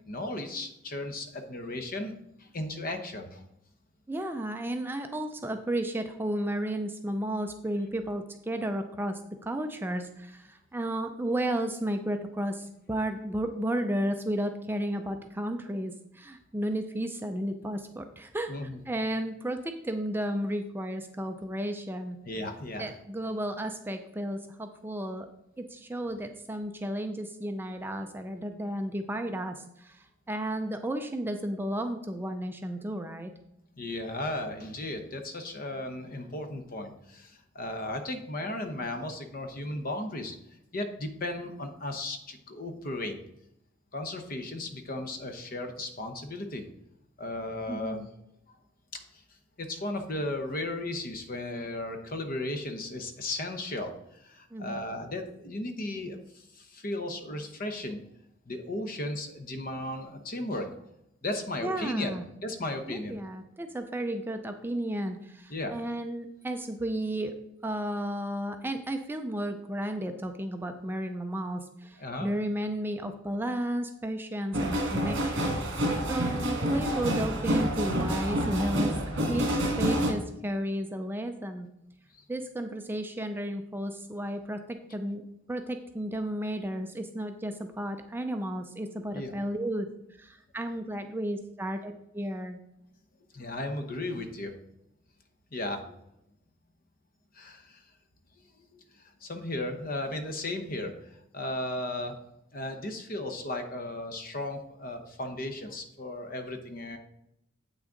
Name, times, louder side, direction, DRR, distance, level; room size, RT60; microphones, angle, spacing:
voice 1, 0.1-3.4 18.5-18.8 22.3-22.9 33.8-40.4 40.7-43.2 43.9-46.6 47.2-48.0 49.6-58.0 58.5-60.8 61.2-63.2 65.5-65.8 72.0-72.3 82.1-82.2 89.1-89.3 93.3-94.6 95.5-95.9 97.3-97.8 98.7-102.2 102.5-107.0, left 1 dB, 45° left, 6 dB, 0.9 m, -35 dB
voice 2, 4.1-22.2 22.8-25.3 25.6-33.3 47.7-48.1 54.5-54.8 61.6-62.2 62.9-67.4 67.6-75.5 76.1-78.9 79.3-81.7 82.3-89.9 90.2-92.6, right 1 dB, 10° right, 6 dB, 0.4 m, -33 dB
sound 1, 74.5-80.1, right 1 dB, 65° right, 1.8 m, -28 dB
8.2 x 6.0 x 3.8 m, 0.82 s
head